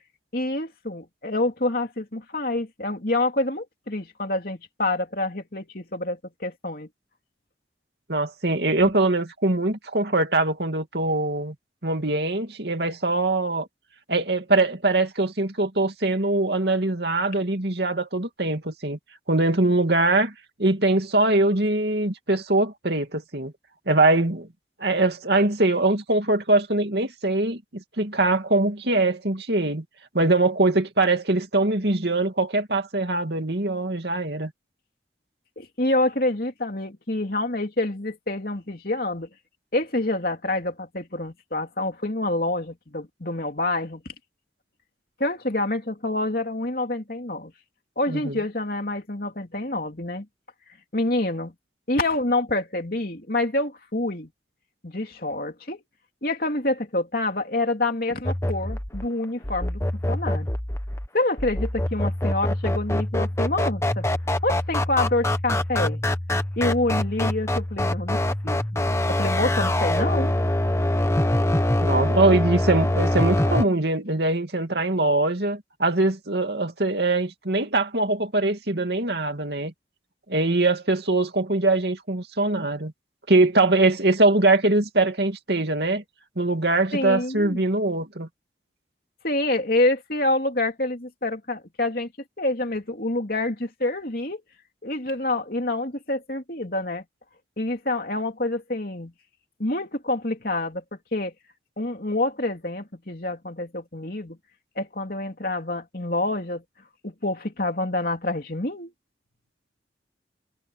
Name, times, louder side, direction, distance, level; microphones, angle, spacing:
voice 1, 0.3-6.9 35.6-39.3 39.7-44.1 45.2-47.5 48.0-50.3 50.9-51.5 51.9-54.3 54.8-55.8 56.2-59.8 60.1-60.5 61.1-64.1 64.4-66.0 66.6-68.6 69.1-70.3 86.9-87.6 89.2-92.1 92.4-94.4 94.8-97.0 97.6-99.1 99.6-101.3 101.8-104.4 104.7-106.6 107.0-108.9, left 2 dB, 50° left, 3.1 m, -27 dB
voice 2, 8.1-11.5 11.8-13.7 14.1-19.0 19.3-20.3 20.6-23.5 23.9-24.5 24.8-29.8 30.1-34.5 48.1-48.4 71.8-79.7 80.3-82.9 83.3-86.0 86.4-88.3, right 2 dB, 60° right, 2.7 m, -22 dB
sound 1, 58.2-73.6, left 1 dB, 15° left, 1.1 m, -24 dB
head